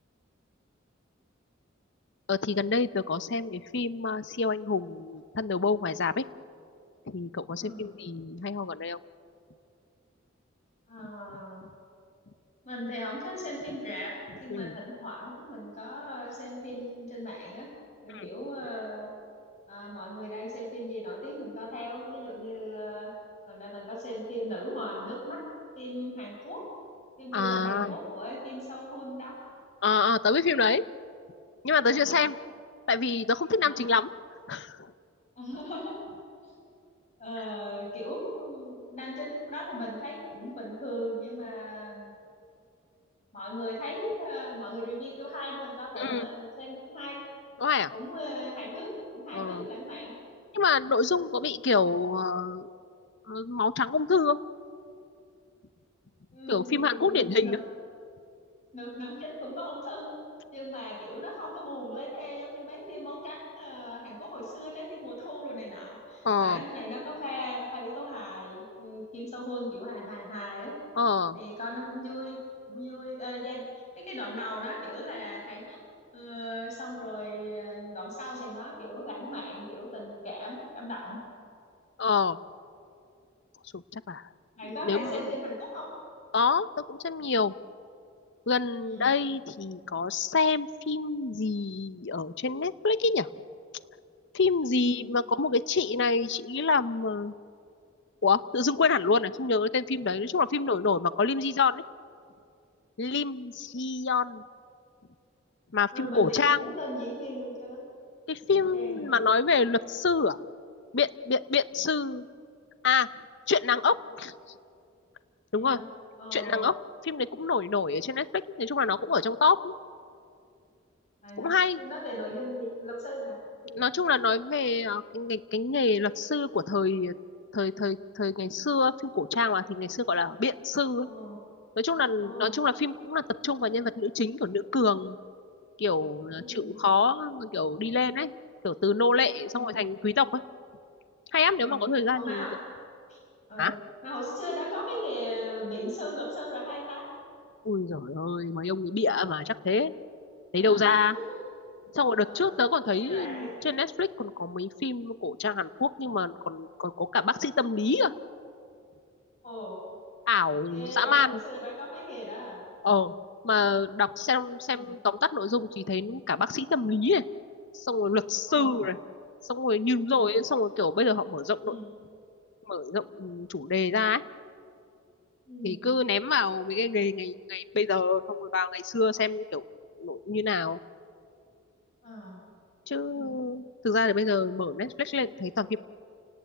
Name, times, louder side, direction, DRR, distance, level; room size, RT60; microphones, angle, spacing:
voice 1, 2.3-6.2 7.1-9.0 11.0-11.1 14.5-14.8 18.1-18.3 27.3-28.0 29.8-30.8 31.6-32.4 32.9-34.1 34.5-34.9 45.9-46.3 47.6-47.9 49.3-49.7 50.5-52.7 53.3-54.4 56.5-57.6 66.2-66.6 71.0-71.4 82.0-82.4 83.7-84.2 84.6-85.2 86.3-87.5 88.5-93.3 94.3-97.3 98.2-101.8 103.0-104.4 105.7-106.7 108.3-110.4 110.9-112.3 112.8-113.1 113.5-114.3 115.5-115.8 116.3-116.7 117.0-118.3 118.6-119.7 121.4-121.8 123.7-127.1 127.5-131.1 131.8-135.2 135.8-138.3 138.6-140.4 141.3-142.4 143.6-143.8 147.6-149.9 150.5-151.2 151.9-158.1 160.3-161.4 162.8-163.1 163.4-167.3 167.7-169.0 169.5-171.7 172.7-174.2 175.6-179.6 180.0-180.8 182.9-185.8, left 4 dB, 65° left, 15 dB, 0.8 m, -26 dB
voice 2, 7.6-7.9 10.9-11.7 12.6-14.1 14.4-17.7 18.0-19.1 19.7-23.1 23.5-25.4 25.8-26.6 27.2-29.4 31.8-32.3 33.6-33.8 35.4-35.9 36.4-36.5 37.2-42.1 43.3-47.2 47.9-50.1 56.3-57.6 58.7-60.1 60.5-70.7 71.3-72.4 72.7-73.6 74.0-75.8 76.1-81.2 84.6-85.9 88.8-89.1 94.8-95.1 105.9-107.8 108.5-109.2 115.5-115.9 116.2-116.7 121.2-123.4 131.0-131.4 132.2-132.6 136.4-136.8 139.5-139.9 141.6-141.8 142.1-142.6 143.1-143.2 143.5-143.8 144.0-147.1 150.6-151.4 152.2-152.6 153.0-153.6 159.4-159.8 160.7-162.7 164.7-165.0 168.5-168.8 170.1-170.4 171.6-171.9 175.5-175.9 182.0-182.4 183.2-183.4, left 1 dB, 35° left, -1 dB, 5.7 m, -38 dB
29.0 x 18.5 x 9.2 m, 2.4 s
head